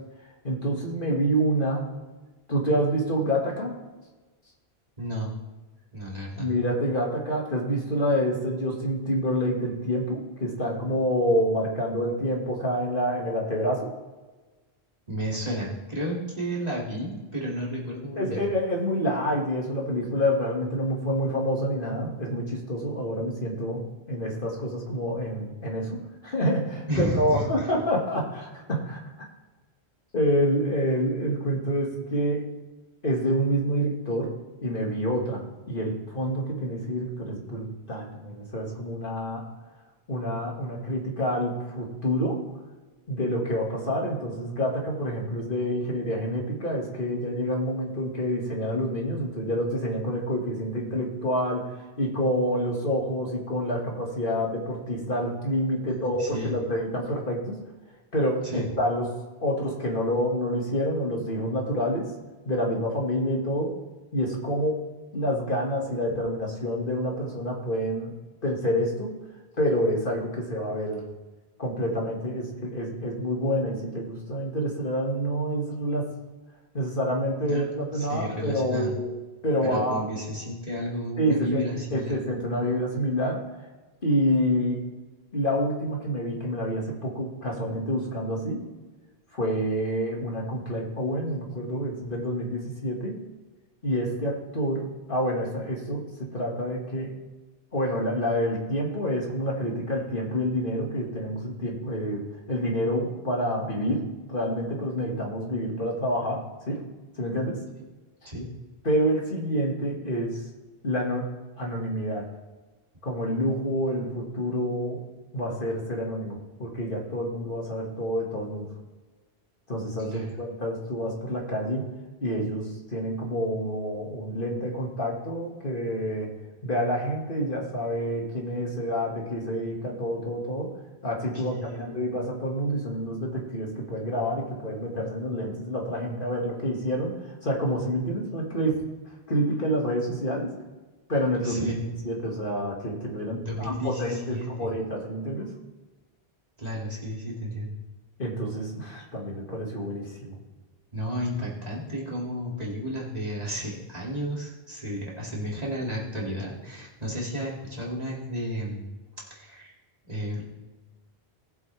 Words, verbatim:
Entonces me vi una. ¿Tú te has visto Gattaca? No, no, la verdad. Mírate Gattaca. ¿Te has visto la de este Justin Timberlake del tiempo? Que está como marcando el tiempo acá en la, en el antebrazo. Me suena. Creo que la vi, pero no recuerdo muy Es, bien. es, es muy light y eso, la película realmente no fue muy famosa ni nada, es muy chistoso, ahora me siento en estas cosas como en, en eso, pero no, el, el, el cuento es que es de un mismo director y me vi otra, y el fondo que tiene ese director es brutal, ¿no? O sea, es como una, una, una crítica al futuro de lo que va a pasar. Entonces, Gattaca, por ejemplo, es de ingeniería genética, es que ya llega un momento en que diseñan a los niños, entonces ya los diseñan con el coeficiente intelectual y con los ojos y con la capacidad deportista al límite, todo porque Sí, los dedican perfectos, pero sí. están los otros que no lo, no lo hicieron, o los hijos naturales de la misma familia y todo, y es como las ganas y la determinación de una persona pueden vencer esto, pero es algo que se va a ver completamente, es, es, es muy buena y si te gusta Interestelar no es relac- necesariamente de hecho Sí, nada, relacionada. pero, pero Pero como que va, se siente algo, sí, una se, vibra siente- se, se similar. siente una vibra similar. Y la última que me vi, que me la vi hace poco, casualmente buscando así, fue una con Clive Owen, no me acuerdo, es del dos mil diecisiete. Y este actor, ah, bueno, esta- esto se trata de que, bueno, la, la del tiempo es como la crítica al tiempo y el dinero, que tenemos el tiempo, eh, el dinero para vivir, realmente, pues necesitamos vivir para trabajar, ¿sí? ¿Sí me entiendes? Sí, sí. Pero el siguiente es la ano- anonimidad. Como el lujo, el futuro va a ser ser anónimo, porque ya todo el mundo va a saber todo de todo el mundo. Entonces, haz de Claro. cuentas, tú vas por la calle y ellos tienen como un lente de contacto que ve a la gente y ya sabe quién es, edad, de qué se dedica, todo, todo, todo. Así tú vas caminando y vas a todo el mundo y son unos detectives que pueden grabar y que pueden meterse en los lentes de la otra gente a ver lo que hicieron. O sea, como si me entiendes, una cri- crítica en las redes sociales, pero en el Sí, dos mil diecisiete, o sea, que, que no eran dos mil tan potentes como diecisiete ahorita, ¿sí me entiendes? Claro, sí, sí, te entiendo. Entonces, también me pareció buenísimo. No, impactante cómo películas de hace años se asemejan a la actualidad. No sé si has escuchado alguna vez de mm, eh,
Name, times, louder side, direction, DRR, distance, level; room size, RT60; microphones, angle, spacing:
voice 1, 0.4-1.9 2.5-3.8 6.4-13.9 18.2-29.0 30.1-32.5 33.0-39.5 40.1-42.4 43.1-51.7 52.0-57.6 58.1-59.1 59.4-62.1 62.5-63.7 64.1-64.8 65.1-68.1 68.4-69.2 69.6-71.0 71.6-76.1 76.7-79.1 79.4-80.0 81.2-81.6 81.9-83.4 84.0-84.8 85.3-88.6 89.3-93.2 93.8-97.1 97.7-106.8 107.2-107.6 108.8-110.4 110.8-111.3 111.6-112.3 113.0-115.0 115.3-118.7 119.7-121.9 122.2-126.3 126.6-130.7 131.0-138.8 139.3-140.6 141.1-141.7 142.0-145.5 148.2-150.4, equal, 55° left, -1 dB, 2.3 m, -28 dB
voice 2, 5.0-5.3 5.9-6.5 15.1-18.4 26.9-27.7 55.9-56.6 58.4-58.7 77.5-79.0 79.6-82.2 108.2-108.5 120.1-120.3 131.3-132.0 141.4-142.0 143.4-144.7 146.6-147.8 150.9-158.9 159.3-159.7 160.0-160.4, equal, 40° right, -5 dB, 2.8 m, -32 dB
19.0 x 7.8 x 3.5 m, 1.2 s
omnidirectional pair, 1.1 m